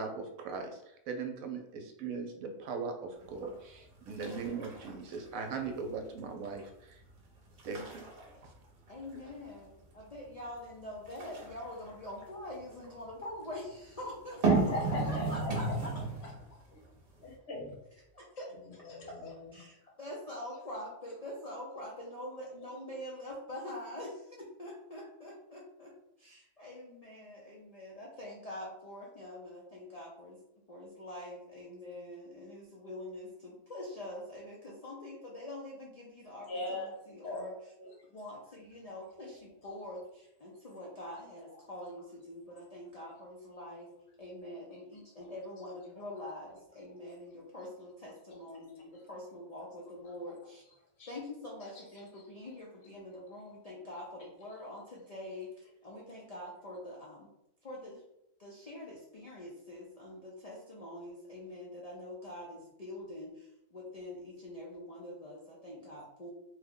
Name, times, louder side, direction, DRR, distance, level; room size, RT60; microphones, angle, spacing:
voice 1, 0.0-7.0 7.6-8.0 8.4-8.5, right 5 dB, 80° right, 4 dB, 1.0 m, -39 dB
sound 1, 3.4-3.8 4.1-5.8 6.2-6.6 7.1-7.2 7.6-9.5 11.1-12.9 14.2-16.5 16.8-16.9, right 3 dB, 50° right, 0.8 m, -34 dB
voice 2, 4.1-4.6 8.9-15.9 18.1-18.8 19.5-30.4 30.7-37.6 38.1-43.9 44.2-50.6 51.1-57.3 57.6-58.0 58.4-66.3, left 1 dB, 75° left, -3 dB, 0.3 m, -45 dB
voice 3, 14.4-16.8 17.2-17.8 18.6-19.9 36.4-37.0 37.2-37.4 37.8-37.9 46.0-46.1 51.0-51.1 51.7-51.8 52.1-52.2, left 2 dB, 55° left, -1 dB, 0.9 m, -40 dB
3.1 x 2.1 x 3.6 m, 0.81 s
omnidirectional pair, 1.4 m